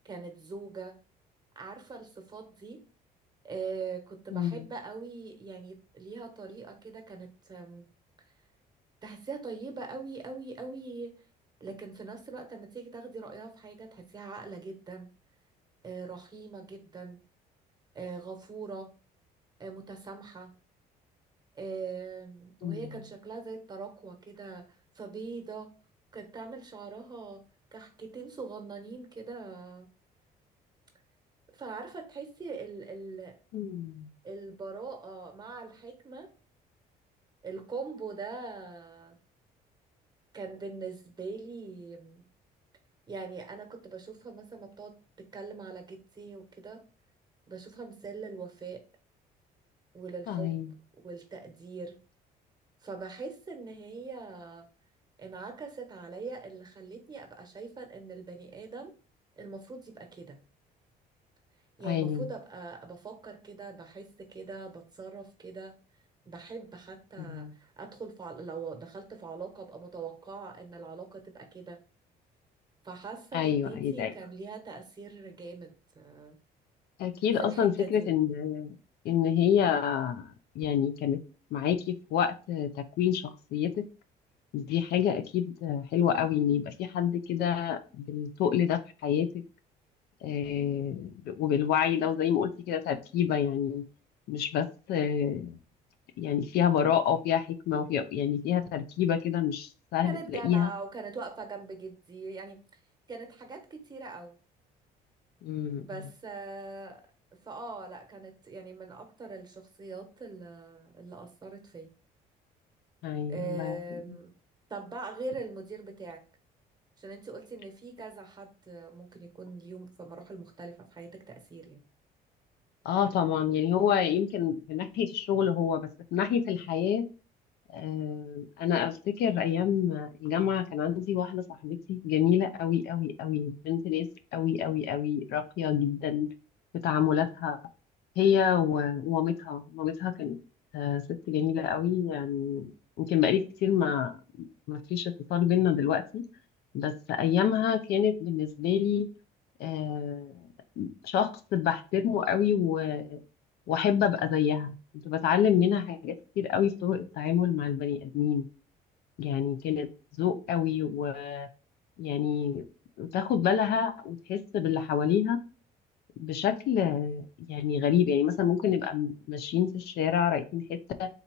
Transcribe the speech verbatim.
كانت زوجة، عارفة الصفات دي. آه كنت مم. بحب قوي، يعني ليها طريقة كده كانت آم، تحسيها طيبة قوي قوي قوي، لكن في نفس الوقت لما تيجي تاخدي رأيها في حاجة تحسيها عاقلة جدا، آه رحيمة جدا، آه غفورة، آه متسامحة. آم، وهي كان مم. شكلها زي التراكوة كده، فبيضة. كانت تعمل شعرها كحكتين صغننين كده. فعارفة تحسي ال ال مم. البراءة مع الحكمة، الكومبو ده كان بالنسبة لي. يعني أنا كنت بشوفها مثلا ما بتقعد تتكلم على جدي وكده، بشوفها مثال للوفاء وللحب صحيح. والتقدير. فبحس إن هي انعكست عليا، اللي خلتني أبقى شايفة إن البني آدم المفروض يبقى كده. يعني المفروض أيوة. ابقى بفكر كده، بحس كده، بتصرف كده، بحب حتى مم. ادخل في عل- لو دخلت في علاقة ابقى متوقعة ان العلاقة تبقى كده. فحاسة أيوة جدتي أيوة. كان ليها تأثير جامد آه، أكيد في أصلا الحتة فكرة دي. إن إن هي يعني كانت معاكي في وقت تكوين شخصيتك، دي حاجة أكيد حلوة قوي إن يبقى في حد كده بالتقل ده في حياتك، آه، وبالوعي ده، وزي ما قلتي كده تركيبة يعني، مش بس آه، يعني فيها براءة وفيها حكمة وفيها يعني فيها تركيبة كده مش سهل كانت تلاقيها. جدعة وكانت واقفة جنب جدي، يعني كانت حاجات كتيرة قوي. مم. بس آه، فاه لا، كانت يعني من اكتر الشخصيات اللي, اللي اثرت فيا. أيوة الله يرحمه. آم، طب بقى غير المدير بتاعك، عشان انت قلتي ان في كذا حد ممكن يكون ليهم في مراحل مختلفة في حياتك تأثير يعني. اه طبعا، يعني هو يمكن في ناحية الشغل هو، بس في ناحية الحياة آه، انا افتكر ايام الجامعة كان عندي واحدة صاحبتي جميلة قوي قوي قوي، بنت ناس قوي قوي قوي، راقية جدا في تعاملاتها، هي و- ومامتها. مامتها كانت آه، ست جميلة قوي يعني. يمكن بقالي كتير ما ما فيش اتصال بينا دلوقتي، بس ايامها كانت بالنسبة لي آه، شخص بحترمه قوي و- واحب ابقى زيها. كنت بتعلم منها حاجات كتير قوي في طرق التعامل مع البني ادمين، يعني كانت ذوق قوي، ويعني تاخد بالها وتحس باللي حواليها بشكل يعني غريب. يعني مثلا ممكن نبقى ماشيين في الشارع رايحين حتة،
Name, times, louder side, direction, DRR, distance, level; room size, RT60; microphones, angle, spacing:
voice 1, 0.0-1.0 1.5-2.8 3.4-7.8 9.0-11.1 11.6-15.1 15.8-17.2 17.9-18.9 19.6-20.5 21.5-24.7 24.9-25.7 26.1-27.4 27.7-29.9 31.5-33.4 34.2-36.3 37.4-39.2 40.3-42.2 43.1-46.8 47.5-48.8 49.9-50.6 51.0-52.0 52.8-54.7 55.2-58.9 59.4-60.4 61.8-65.7 66.2-71.8 72.8-76.4 77.4-78.1 100.0-102.6 103.1-104.3 105.8-107.1 107.3-111.9 113.3-114.3 114.7-116.2 117.0-121.8, right 4 dB, 25° right, 5 dB, 1.2 m, -42 dB
voice 2, 4.3-4.7 22.6-22.9 33.5-34.1 50.3-50.7 61.8-62.3 67.2-67.5 73.3-74.1 77.0-78.8 79.0-81.2 81.5-83.8 84.5-89.3 90.2-93.8 94.3-95.6 96.2-100.2 100.4-100.7 105.4-106.0 113.0-113.8 122.8-127.0 127.7-134.1 134.3-136.3 136.8-137.6 138.2-140.4 140.7-142.7 143.0-146.2 146.7-149.1 149.6-150.3 150.8-153.2 153.7-154.7 155.0-158.4 159.2-159.9 160.2-161.5 162.0-162.6 163.0-165.4 166.2-171.1, left 9 dB, 70° left, 10 dB, 0.6 m, -28 dB
4.0 x 2.8 x 4.5 m, 0.35 s
cardioid pair, 110°, 17 cm